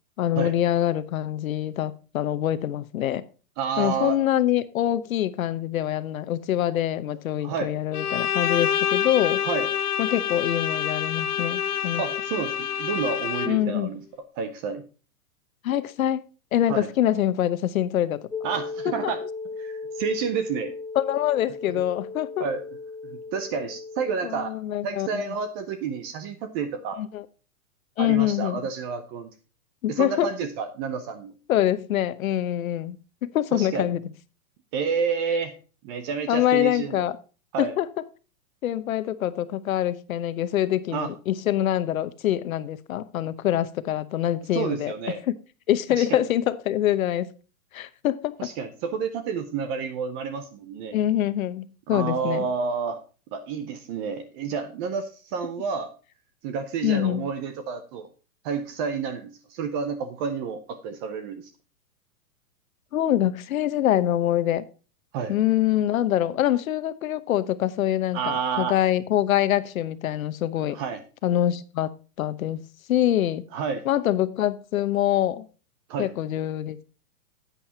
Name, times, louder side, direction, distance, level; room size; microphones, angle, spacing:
voice 1, 0.2-3.3 3.8-9.4 10.0-12.0 13.5-14.0 15.6-16.2 16.5-18.3 19.0-19.1 20.9-22.4 24.2-25.4 27.0-27.2 28.0-28.6 29.8-30.3 31.5-33.0 33.2-34.0 36.3-37.1 37.6-37.9 38.6-44.9 45.3-45.4 45.7-47.3 47.7-48.5 50.9-52.5 56.8-57.2 62.9-64.6 65.3-70.8 71.2-71.9 72.2-72.6 72.9-73.4 73.8-75.5 76.0-76.8, left 12 dB, 65° left, 1.0 m, -25 dB
voice 2, 3.6-4.2 7.1-7.7 9.4-9.7 12.0-14.0 14.4-14.8 16.7-16.9 18.4-19.2 19.6-20.7 22.4-22.6 23.0-24.5 24.8-27.0 28.0-29.3 29.9-31.3 33.5-33.9 34.7-35.5 35.8-37.1 37.5-37.7 40.9-41.1 44.5-45.2 45.9-46.2 48.4-51.0 51.9-53.0 53.3-55.9 56.4-58.1 58.4-61.5 65.1-65.3 68.1-68.8 70.7-71.0 73.5-73.8 75.9-76.1, right 6 dB, 20° right, 0.5 m, -30 dB
Bowed string instrument, 7.9-13.8, left 9 dB, 85° left, 1.1 m, -27 dB
sound 1, 18.3-24.1, left 4 dB, 5° left, 1.0 m, -36 dB
10.5 x 8.7 x 2.8 m
hypercardioid pair, 145°, 45 cm